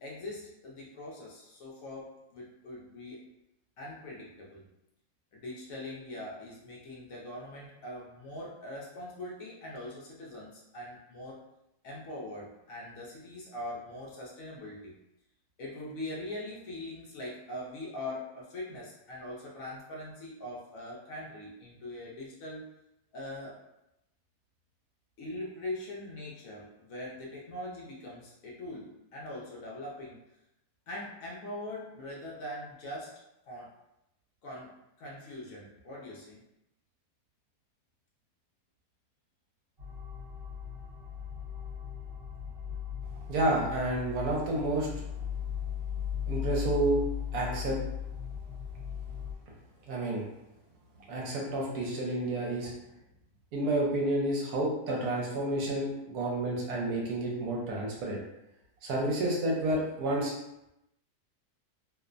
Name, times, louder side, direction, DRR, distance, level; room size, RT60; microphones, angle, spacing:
voice 1, 0.0-3.2 3.8-4.7 5.3-11.4 11.8-14.9 15.6-22.6 23.1-23.6 25.2-30.2 30.9-33.2 33.5-33.7 34.4-36.4, left 1 dB, 70° left, -4 dB, 0.9 m, -42 dB
sound 1, 39.8-49.3, left 8 dB, 50° right, 0.8 m, -37 dB
voice 2, 43.3-45.0 46.3-47.0 47.3-47.8 49.9-50.2 51.1-52.7 53.5-58.2 58.8-60.3, right 1 dB, 75° right, -2 dB, 1.2 m, -30 dB
2.9 x 2.0 x 2.4 m, 0.86 s
omnidirectional pair, 1.7 m